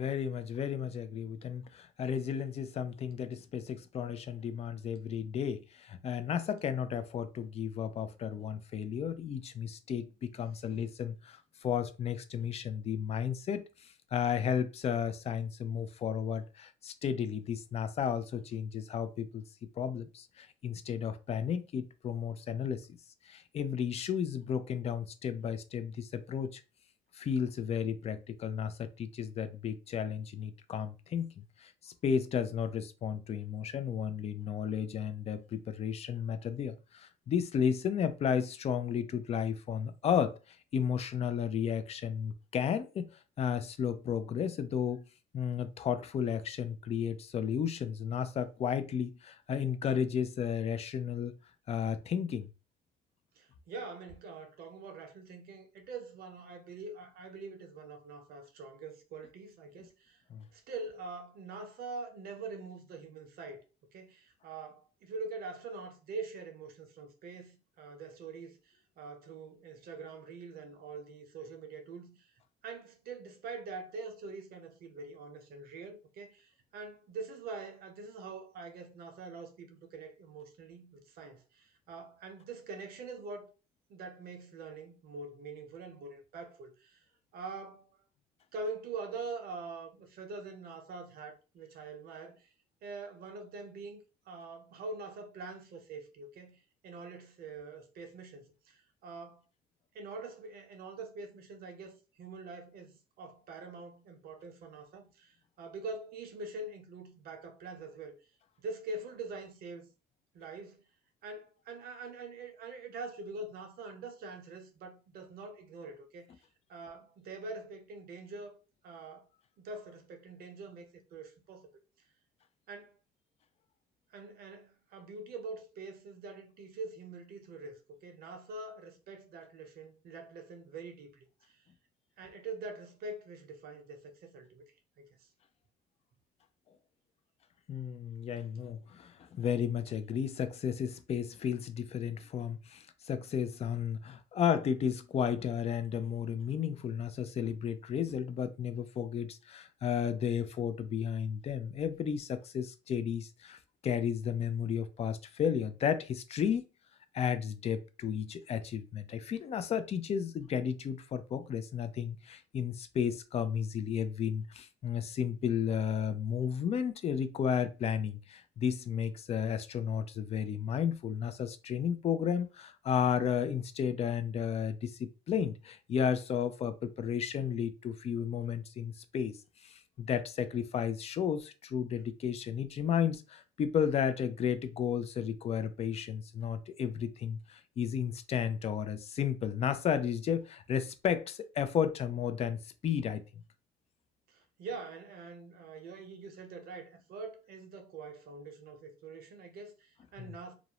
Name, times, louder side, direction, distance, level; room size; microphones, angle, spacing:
voice 1, 0.0-19.4 19.8-23.0 23.3-26.6 27.1-45.0 45.3-51.4 51.7-52.5 60.3-60.5 137.7-156.7 157.1-179.3 179.6-193.2 200.2-200.3, left 8 dB, 40° left, 0.4 m, -33 dB
voice 2, 53.4-60.2 60.5-63.6 63.9-72.3 72.6-83.5 83.9-87.0 87.3-87.9 88.5-92.5 92.8-94.0 94.3-99.4 99.9-108.1 108.6-109.9 110.3-110.8 111.2-116.3 116.7-119.3 119.6-121.7 122.7-122.9 124.1-131.5 132.2-134.6 135.0-135.3 194.3-200.5, right 3 dB, 65° right, 0.7 m, -44 dB
2.4 x 2.0 x 2.9 m
cardioid pair, 110°, 17 cm